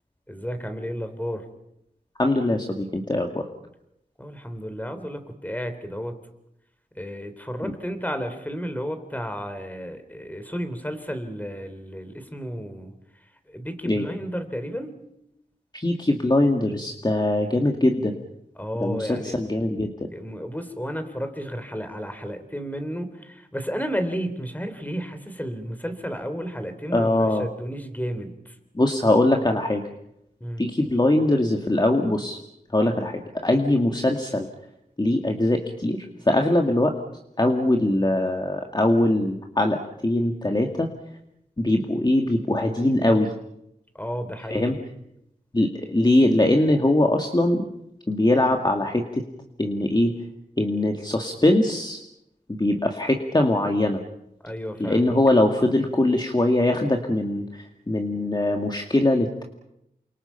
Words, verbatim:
ازيك؟ عامل ايه؟ الاخبار؟ الحمد لله يا صديقي، انت ايه اخبارك؟ اهو الحمد لله. عاوز اقول لك كنت قاعد كده اهوت. اه، اتفرجت انت على الفيلم اللي هو بتاع اه، اه، سوري، مسلسل اه، اللي اسمه بيكي ايه؟ بلايندر تقريبا. بيكي بلايندرز ده جامد جدا. ده اه يعني، مسلسل جامد جدا. بص، وانا اتفرجتش غير حلقة على حلقتين منه. بس انا مليت، مش عارف ليه، حاسس المسلسل اول حلقتين ما اه، شدونيش جامد. بص هقول لك على حاجه. مم. بيكي بلايندرز في الاول، بص هقول لك على حاجه. اي مسلسل ليه اجزاء كتير، في اغلب الوقت اول آه، اول حلقتين ثلاثه بيبقوا ايه، بيبقوا هادين قوي. اه، ده فاهم؟ حقيقي. ل- ليه؟ لان هو اصلا بيلعب على حتة ان ايه، ان السسبنس بيبقى في حتة معينة. ايوه لان هو فاهمك. لو فضل كل شوية ياخدك من من آه، مشكلة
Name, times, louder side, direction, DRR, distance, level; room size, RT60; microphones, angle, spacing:
voice 1, 0.3-1.5 4.2-6.1 7.0-12.9 13.5-14.9 18.6-19.4 20.1-28.6 30.4-30.6 43.9-44.8 54.4-55.2, equal, 10° left, 8 dB, 3.7 m, -32 dB
voice 2, 2.2-3.5 7.6-7.7 13.9-14.1 15.7-18.2 18.8-19.9 26.9-27.5 28.7-29.8 30.6-32.4 32.7-34.5 35.0-36.9 37.4-40.9 41.6-43.3 44.5-44.8 45.5-47.7 48.1-49.2 49.6-50.1 50.6-52.0 52.5-54.0 54.8-59.4, left 1 dB, 25° left, 3 dB, 2.1 m, -22 dB
29.0 x 26.0 x 5.8 m, 0.81 s
wide cardioid pair, 75°, 16 cm